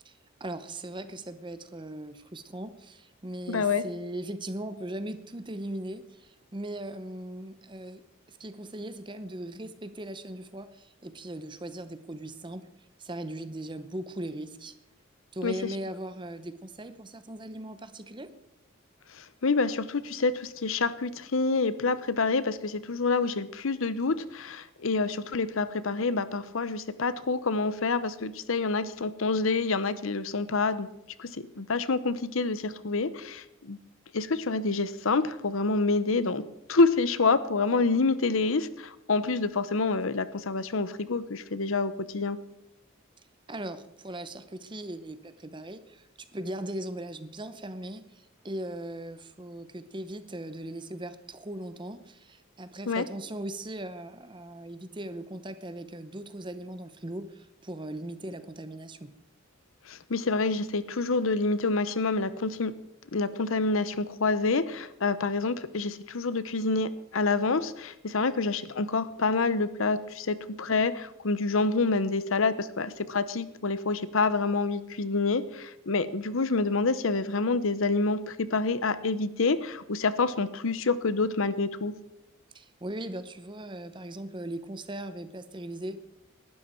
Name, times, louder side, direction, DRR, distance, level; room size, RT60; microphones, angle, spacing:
voice 1, 0.0-8.0 8.3-12.7 13.0-14.7 15.3-18.3 43.5-46.1 46.3-59.1 82.5-86.0, right 1 dB, 20° right, 12 dB, 0.8 m, -39 dB
voice 2, 3.5-3.8 15.4-15.5 19.2-30.9 31.2-33.8 34.1-36.4 36.7-42.4 52.9-53.0 59.9-62.7 63.1-81.9, left 3 dB, 70° left, 15 dB, 0.8 m, -27 dB
19.0 x 12.0 x 4.5 m, 0.86 s
head